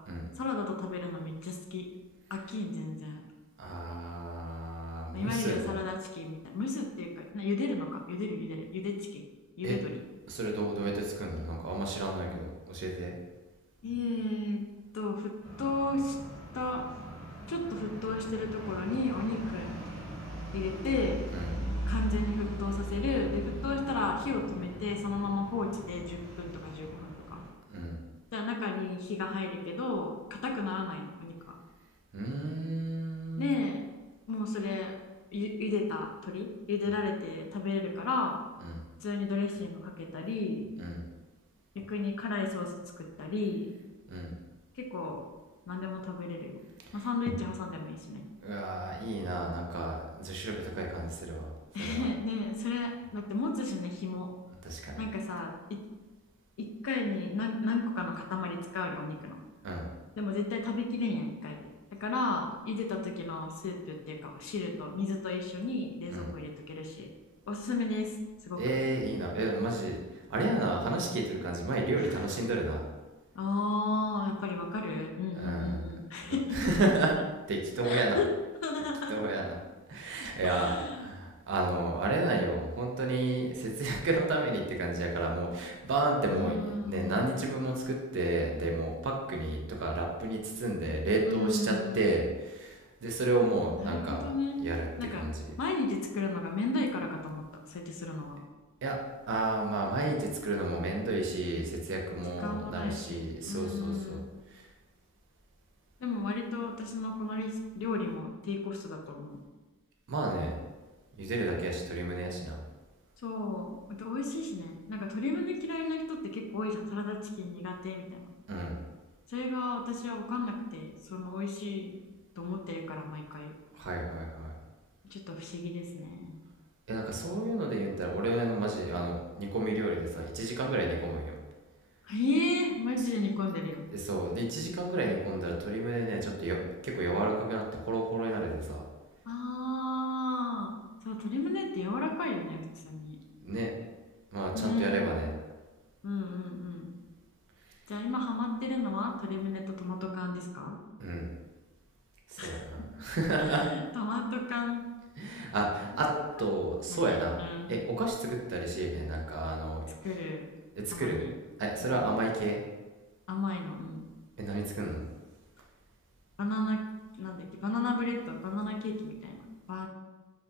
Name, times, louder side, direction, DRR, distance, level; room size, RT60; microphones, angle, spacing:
voice 1, 0.4-1.9 2.3-3.2 5.1-9.2 9.6-9.9 13.8-14.6 14.9-15.3 15.6-16.2 16.5-16.8 17.5-19.7 20.5-21.3 21.9-27.1 28.3-31.5 33.4-33.8 34.3-34.9 35.3-38.4 39.0-40.6 41.8-42.7 43.2-43.7 44.8-45.2 45.7-46.6 46.9-48.2 51.7-54.3 55.0-55.8 56.6-59.4 60.2-67.1 67.5-68.1 68.5-68.8 72.0-72.1 73.3-76.7 77.8-78.3 78.6-79.1 80.4-81.1 86.3-87.5 91.2-92.0 93.8-94.6 95.0-95.3 95.6-97.4 97.7-98.4 102.4-104.2 106.0-109.4 113.2-118.3 119.3-121.9 122.4-123.5 125.1-126.4 132.1-133.9 139.3-140.7 141.0-143.2 144.5-145.0 146.0-146.9 147.9-150.8 152.4-152.9 153.4-154.8 155.8-156.0 156.9-157.7 160.0-160.5 160.9-161.3 161.8-162.1 163.3-164.1 166.4-166.8 167.2-169.4 169.7-169.9, left 3 dB, 60° left, 2 dB, 0.4 m, -34 dB
voice 2, 3.6-5.8 9.6-9.8 10.3-13.1 21.3-21.6 27.7-28.0 32.1-33.6 38.6-38.8 40.8-41.0 44.1-44.3 48.4-51.5 51.8-52.1 54.6-55.0 59.6-59.9 66.1-66.3 68.6-70.0 70.3-72.8 75.4-75.8 76.2-77.1 77.5-78.2 79.1-79.6 79.9-94.2 94.6-94.9 95.1-95.5 98.8-99.0 99.3-104.2 104.5-104.6 110.1-110.6 111.2-112.6 118.5-118.8 123.7-124.5 126.9-131.3 133.9-138.8 143.4-143.7 144.3-145.3 151.0-151.3 152.3-153.7 155.2-156.1 156.4-157.4 157.7-159.8 160.9-161.2 161.6-162.6 164.4-165.0, right 2 dB, 55° right, 1 dB, 0.4 m, -32 dB
sound 1, 15.4-27.5, right 1 dB, 5° left, 1.0 m, -39 dB
2.8 x 2.2 x 2.6 m, 1.2 s
head